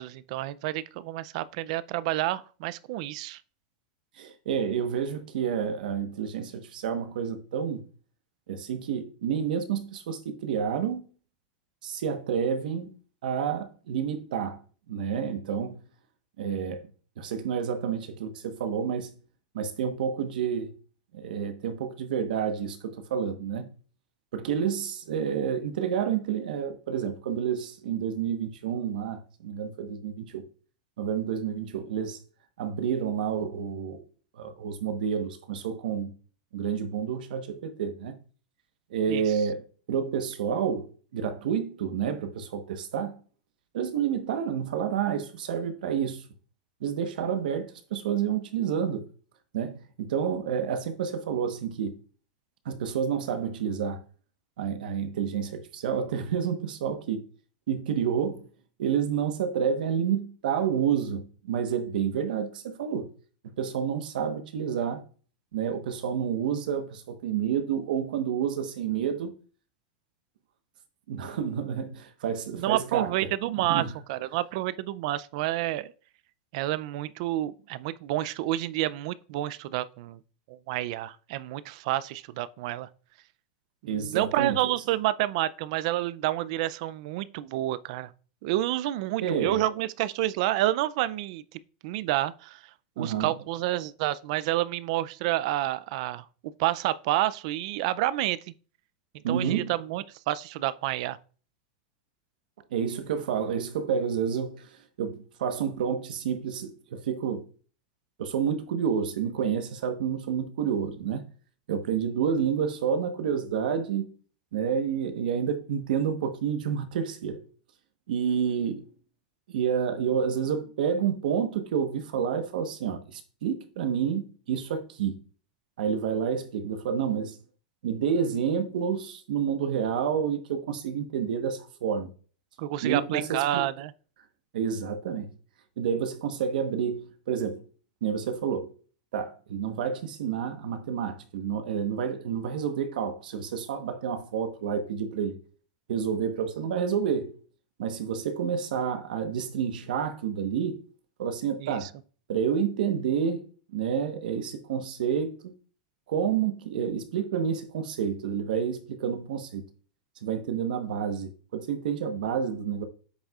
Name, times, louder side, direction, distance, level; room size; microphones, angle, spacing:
voice 1, 0.0-3.4 39.1-39.4 72.6-75.9 76.5-80.2 80.5-82.9 83.8-88.1 88.4-91.4 91.8-92.6 93.0-98.4 99.3-101.2 132.6-133.9 151.6-151.9, right 15 dB, 50° right, 0.4 m, -29 dB
voice 2, 4.2-7.8 8.5-11.0 11.8-12.9 13.2-14.6 14.9-15.8 16.4-16.8 17.2-19.1 19.5-20.7 21.1-23.7 24.3-30.5 31.0-32.2 32.6-34.0 34.4-36.1 36.5-38.2 38.9-39.6 39.9-43.2 43.7-46.3 46.8-49.0 49.5-52.0 52.6-54.0 54.6-57.2 57.7-58.5 58.8-63.1 63.6-65.0 65.5-69.3 71.1-73.1 73.7-73.9 83.9-84.6 89.2-89.6 93.0-93.3 99.2-99.7 102.7-104.7 105.0-107.4 108.2-111.3 111.7-114.1 114.5-117.4 118.1-118.9 119.5-125.2 125.8-127.4 127.8-132.1 132.8-133.6 134.5-135.3 135.8-137.6 138.0-138.7 139.1-145.4 145.9-147.4 147.8-150.8 151.2-151.9 152.3-155.4 156.1-159.6 160.2-162.8, right 7 dB, 80° right, 1.2 m, -29 dB
8.0 x 6.4 x 2.4 m
supercardioid pair, 165°, 5 cm